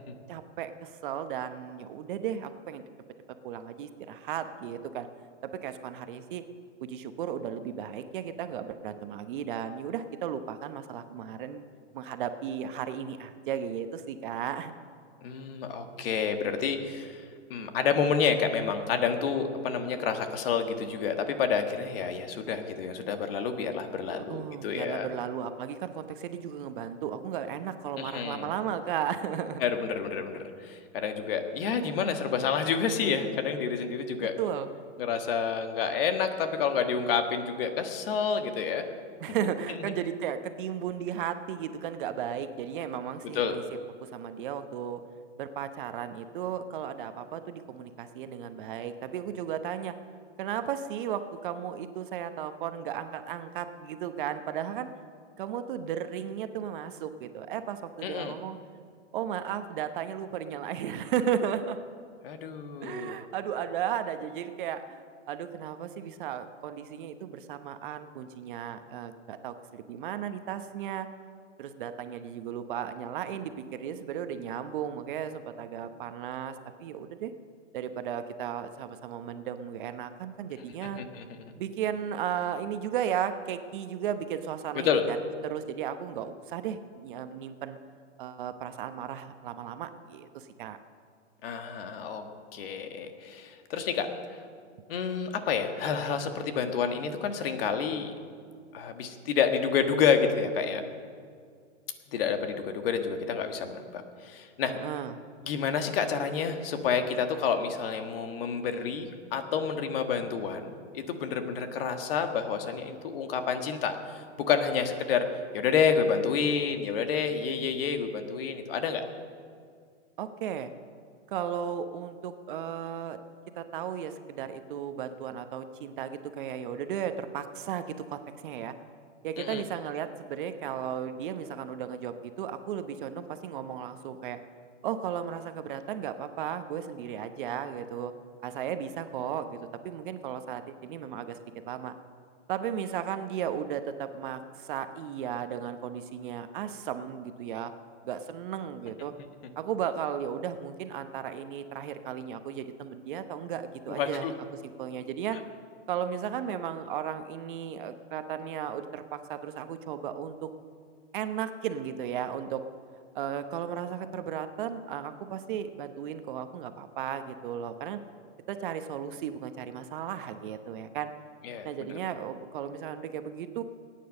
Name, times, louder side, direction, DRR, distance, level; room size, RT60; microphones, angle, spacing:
voice 1, 0.3-2.8 3.4-5.1 5.4-6.4 6.8-11.6 11.9-14.7 24.2-29.6 34.2-34.7 39.2-43.6 44.0-45.0 45.4-50.0 50.4-54.9 55.4-58.6 59.1-61.8 62.8-71.1 71.6-77.3 77.7-81.0 81.6-85.2 85.4-87.8 88.2-90.8 104.7-105.2 120.2-120.7 121.3-123.2 123.5-128.7 129.2-134.4 134.8-138.1 138.4-139.6 139.8-141.4 141.7-141.9 142.5-147.7 148.0-149.1 149.6-154.3 154.6-155.4 155.9-160.5 161.1-162.6 163.1-168.0 168.5-171.1 171.6-173.6, right 9 dB, 45° right, 10 dB, 0.9 m, -35 dB
voice 2, 15.2-17.2 17.5-25.1 28.0-28.5 29.6-34.3 35.0-38.9 43.2-43.6 58.0-58.3 62.2-63.2 81.0-81.2 84.8-85.0 91.4-92.2 92.5-94.1 94.9-98.1 98.7-100.8 102.1-104.7 105.4-115.3 115.5-119.1 129.4-129.6 149.0-149.1 153.9-154.3 171.4-171.7, left 6 dB, 50° left, 7 dB, 1.6 m, -29 dB
19.0 x 9.4 x 6.6 m, 2.1 s
hypercardioid pair, 135°, 35 cm